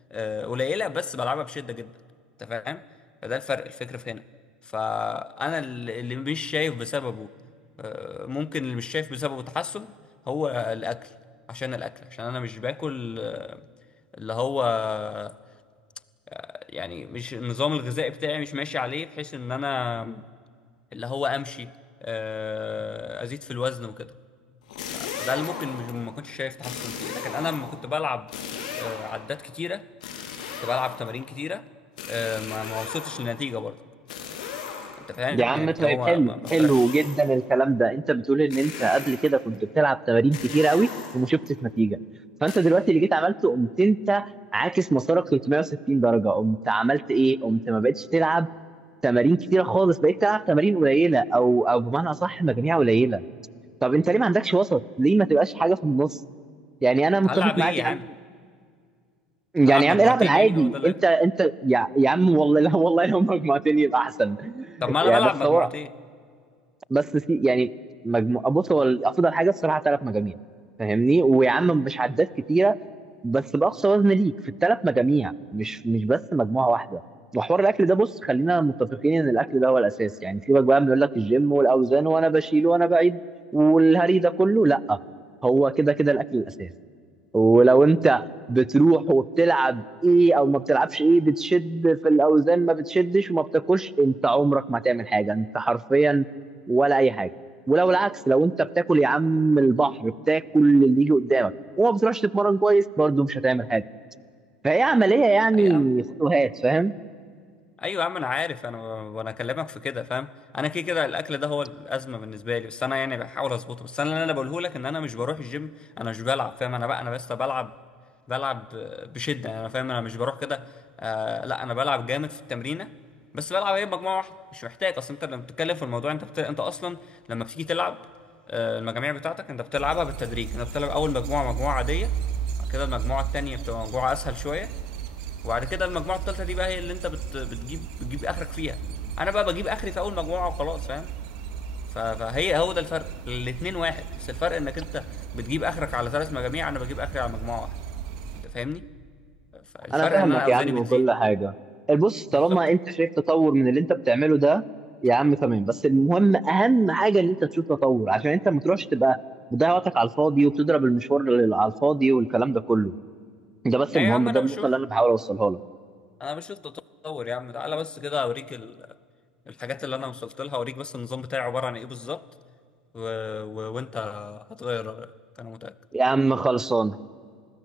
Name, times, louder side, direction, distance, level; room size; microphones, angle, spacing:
voice 1, 0.1-1.9 2.4-2.8 3.2-4.2 4.7-7.3 7.8-9.9 10.3-11.1 11.5-13.6 14.1-15.4 16.3-20.2 20.9-21.7 22.0-24.1 24.9-28.3 28.8-29.9 30.6-31.7 32.0-33.8 35.0-36.8 57.2-58.1 59.6-61.0 64.8-65.9 105.5-105.9 107.8-117.7 118.3-120.7 121.0-122.9 123.3-128.1 128.5-132.1 132.6-134.7 135.4-138.8 139.2-141.1 141.9-147.8 148.4-148.9 149.5-151.0 152.3-152.6 163.9-164.7 166.2-168.9 169.5-172.2 172.9-175.1 175.4-175.7, left 5 dB, 20° left, 0.8 m, -30 dB
sound 1, 24.6-26.0 26.6-27.8 28.3-29.2 30.0-31.2 32.0-33.4 34.1-35.2 36.4-37.4 38.5-39.4 40.3-41.5 42.5-42.6, left 7 dB, 65° left, 3.5 m, -36 dB
voice 2, 35.3-42.0 42.4-48.5 49.0-53.2 53.8-56.2 56.8-58.0 59.5-64.7 65.0-65.7 66.9-67.7 68.0-70.3 70.8-72.8 73.2-74.3 74.6-77.0 77.3-83.2 83.5-85.0 85.4-86.7 87.3-96.3 96.7-97.3 97.7-101.5 101.8-103.8 104.6-106.9 149.9-151.5 151.9-154.6 155.0-159.2 159.5-162.9 163.6-165.6 175.9-177.0, right 3 dB, 10° right, 0.7 m, -21 dB
sound 2, 129.8-148.4, right 7 dB, 55° right, 2.2 m, -33 dB
27.0 x 20.0 x 9.9 m
figure-of-eight pair, 75°, 5 cm